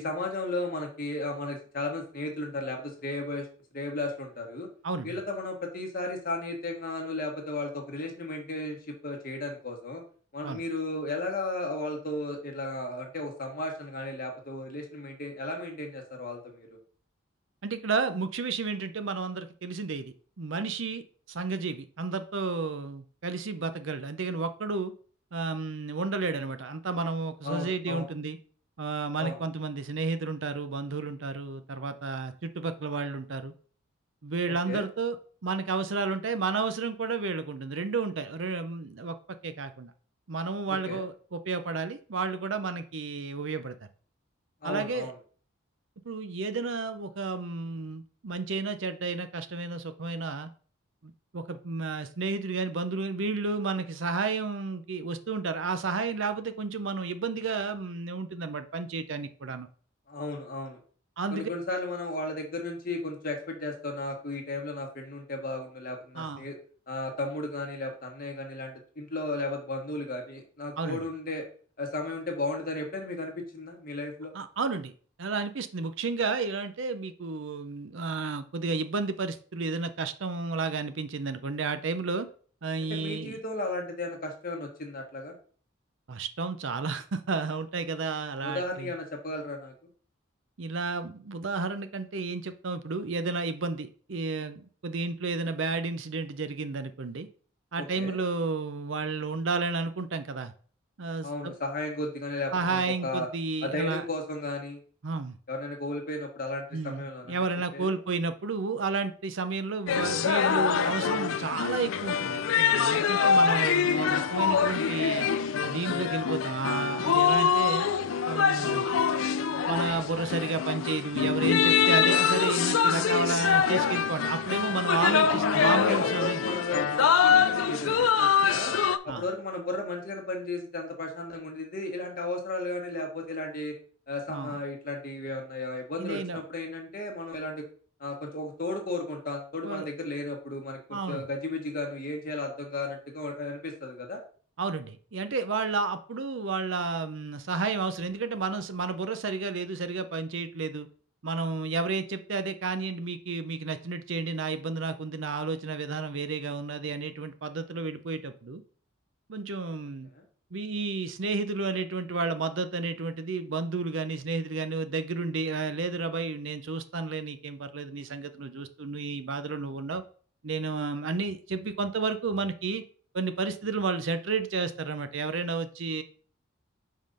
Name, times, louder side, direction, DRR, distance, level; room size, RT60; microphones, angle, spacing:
voice 1, 0.0-3.5 3.7-4.7 5.0-10.0 10.3-16.8 27.4-28.1 29.2-29.4 34.5-34.8 40.7-41.0 44.6-45.1 60.1-60.8 61.3-66.5 66.9-71.4 71.8-74.3 82.8-85.4 88.4-89.7 97.8-98.2 101.2-103.3 103.6-104.8 105.5-107.4 107.7-108.0 124.9-128.7 129.0-133.8 134.1-137.6 138.0-144.2 160.1-160.2, left 2 dB, 45° left, 2 dB, 1.4 m, -34 dB
voice 2, 4.8-5.2 10.4-10.6 17.6-21.0 21.3-24.9 25.3-28.4 28.8-33.5 34.2-35.2 35.4-39.2 39.4-39.9 40.3-43.8 44.6-45.1 46.0-50.5 51.0-59.7 61.2-61.5 66.2-66.5 70.8-71.0 74.3-74.9 75.2-82.3 82.6-83.4 86.1-88.9 90.6-97.3 97.7-100.5 101.0-101.5 102.5-104.0 105.0-105.4 106.7-115.3 115.6-117.9 118.3-118.8 119.7-126.4 129.1-129.3 134.3-134.6 136.0-136.4 139.6-139.9 140.9-141.2 144.6-150.9 151.2-158.6 159.3-160.1 160.5-170.0 170.4-172.8 173.1-176.0, right 4 dB, 65° right, 10 dB, 0.6 m, -32 dB
sound 1, 109.9-129.0, left 7 dB, 80° left, 0.4 m, -24 dB
5.2 x 3.8 x 5.4 m, 0.43 s
head